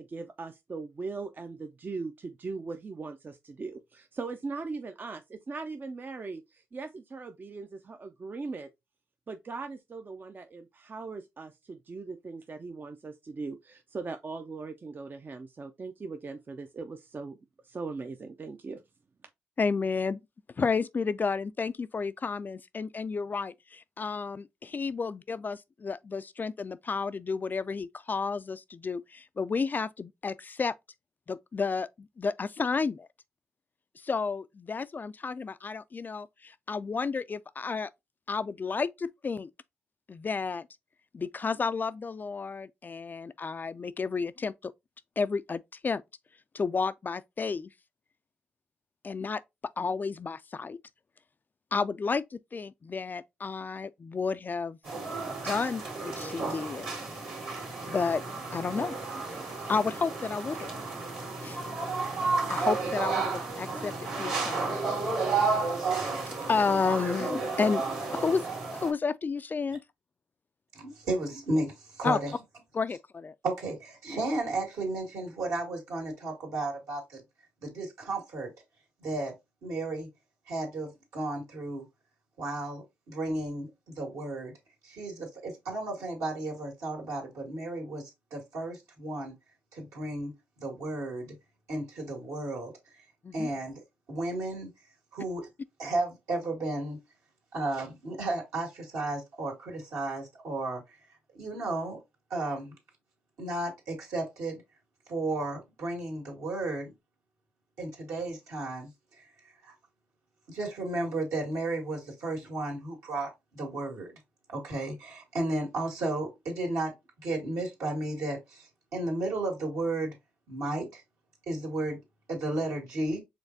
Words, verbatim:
give us the will and the do to do what he wants us to do. So it's not even us. It's not even Mary. Yes, it's her obedience, it's her agreement, but God is still the one that empowers us to do the things that he wants us to do so that all glory can go to him. So thank you again for this. It was so, so amazing. Thank you. Amen. Praise be to God. And thank you for your comments. And and you're right. Um, he will give us the, the strength and the power to do whatever he calls us to do. But we have to accept the the the assignment. So that's what I'm talking about. I don't, you know, I wonder if I I would like to think that because I love the Lord and I make every attempt to, every attempt to walk by faith and not always by sight, I would like to think that I would have done what he did, but I don't know. I would hope that I would have. I hope that I would have accepted his. Um, and who was who was after you, Shan? It was me, Claudette. Oh, oh, go ahead, Claudette. Okay, Shan actually mentioned what I was going to talk about about the the discomfort that Mary had to have gone through while bringing the word. She's the if I don't know if anybody ever thought about it, but Mary was the first one to bring the word into the world. Mm-hmm. And women who have ever been uh, ostracized or criticized or, you know, um, not accepted for bringing the word in today's time, just remember that Mary was the first one who brought the word, okay? And then also, it did not get missed by me that in the middle of the word might is the word, the letter G.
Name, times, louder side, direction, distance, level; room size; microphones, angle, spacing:
voice 1, 0.0-8.7 9.3-17.4 17.6-18.8, right 4 dB, 35° right, 0.5 m, -39 dB
voice 2, 19.6-20.2 20.6-30.7 31.3-33.1 34.0-37.9 38.3-39.5 40.1-40.7 41.1-44.7 45.2-46.0 46.5-47.7 49.0-49.4 49.8-50.8 51.7-54.8 55.2-56.9 57.8-58.2 58.5-58.9 59.7-60.8 61.4-61.6 62.5-64.8 66.5-67.8 68.1-68.4 68.7-69.8 72.0-72.2 72.7-73.3 93.2-93.5, left 5 dB, 35° left, 0.3 m, -31 dB
sound 1, 54.8-68.9, right 4 dB, 85° right, 2.1 m, -32 dB
voice 3, 70.7-72.3 73.4-77.2 77.6-78.5 79.0-79.3 79.6-80.1 80.5-81.9 82.4-84.5 84.8-89.4 89.7-90.3 90.6-91.3 91.7-92.7 93.3-93.8 94.1-94.7 95.1-95.5 95.8-97.0 97.5-100.8 101.3-102.0 102.3-102.7 103.4-104.6 105.1-106.9 107.8-108.9 109.6-109.7 110.5-114.1 114.5-116.9 117.2-120.2 120.5-121.0 121.5-122.0 122.3-123.2, right 2 dB, 70° right, 2.0 m, -33 dB
5.0 x 3.2 x 2.6 m
hypercardioid pair, 40°, 5 cm